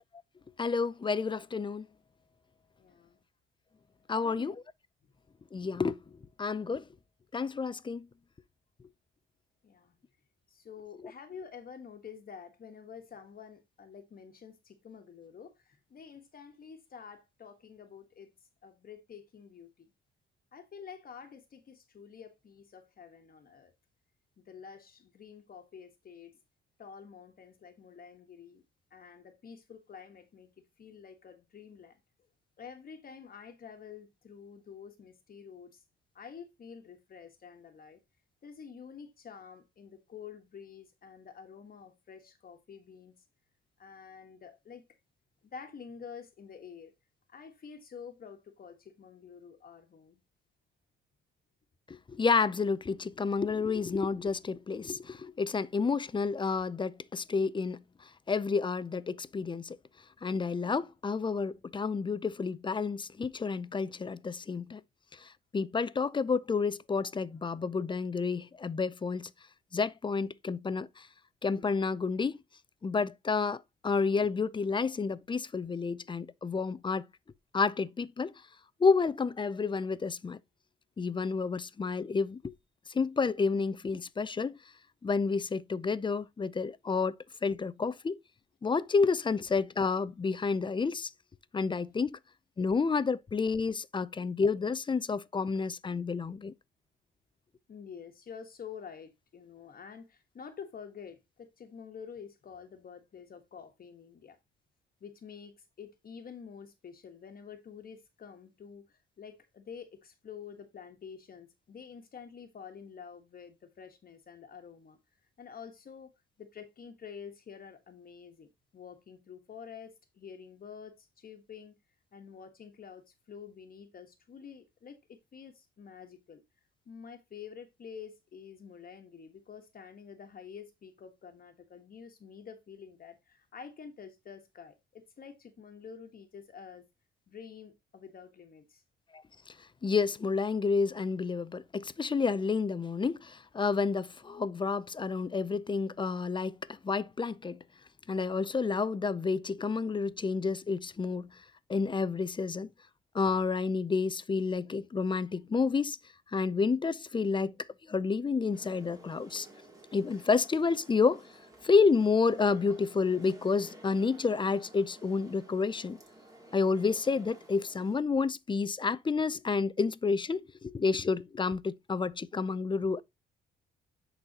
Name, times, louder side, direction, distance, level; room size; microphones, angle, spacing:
voice 1, 0.6-1.9 4.1-4.5 5.5-6.0 6.4-6.8 7.3-8.1 51.9-57.8 58.3-59.8 60.2-64.8 65.1-69.3 69.7-71.1 71.4-72.4 72.8-77.0 77.5-78.3 78.8-80.4 81.0-82.5 82.9-84.6 85.0-87.1 87.4-88.2 88.6-91.1 91.5-92.2 92.6-96.5 139.8-146.5 146.8-147.6 148.1-151.3 151.7-152.7 153.1-156.0 156.3-157.5 157.9-159.5 159.9-161.2 161.6-166.0 166.5-173.0, left 4 dB, 25° left, 0.5 m, -30 dB
voice 2, 2.8-3.2 4.1-4.6 9.6-10.0 10.5-18.3 18.6-19.9 20.5-23.7 24.4-26.3 26.8-28.6 28.9-30.5 30.8-32.0 32.6-35.8 36.1-38.0 38.4-43.2 43.8-44.8 45.5-46.9 47.3-50.2 97.7-104.4 105.0-115.0 115.4-116.1 116.4-121.7 122.1-126.4 126.9-136.8 137.3-138.8, left 7 dB, 50° left, 1.3 m, -49 dB
sound 1, 158.5-168.0, right 1 dB, 15° right, 2.3 m, -54 dB
10.5 x 4.1 x 2.9 m
cardioid pair, 90°, 20 cm